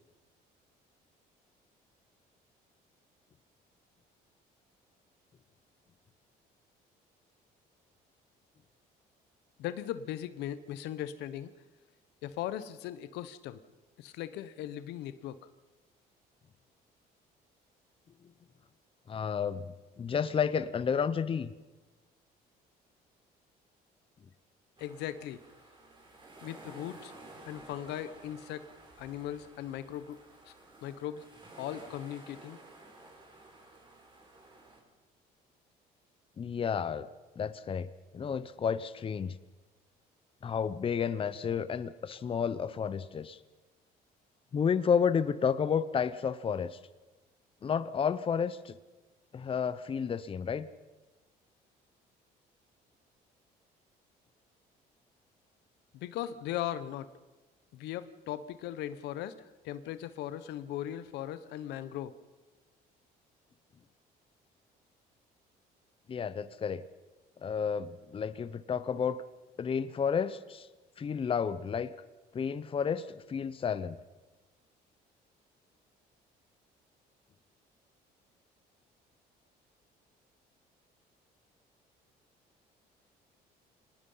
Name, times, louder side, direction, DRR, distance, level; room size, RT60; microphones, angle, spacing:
voice 1, 9.6-11.5 12.2-13.6 14.0-15.4 24.8-25.4 26.4-27.1 27.5-28.7 29.0-30.2 30.5-30.6 30.8-31.2 31.6-32.6 55.9-57.1 57.7-62.1, left 11 dB, 85° left, 13 dB, 1.1 m, -38 dB
voice 2, 19.1-21.5 36.4-37.1 37.4-37.9 38.1-39.4 40.4-43.4 44.5-46.8 47.6-48.7 49.3-50.7 66.1-66.8 67.4-69.2 69.6-70.7 71.0-71.9 72.3-74.0, left 7 dB, 30° left, 14 dB, 0.8 m, -31 dB
sound 1, 24.8-34.8, right 2 dB, 25° right, 5.4 m, -53 dB
25.5 x 19.0 x 5.7 m, 1.2 s
cardioid pair, 110°, 17 cm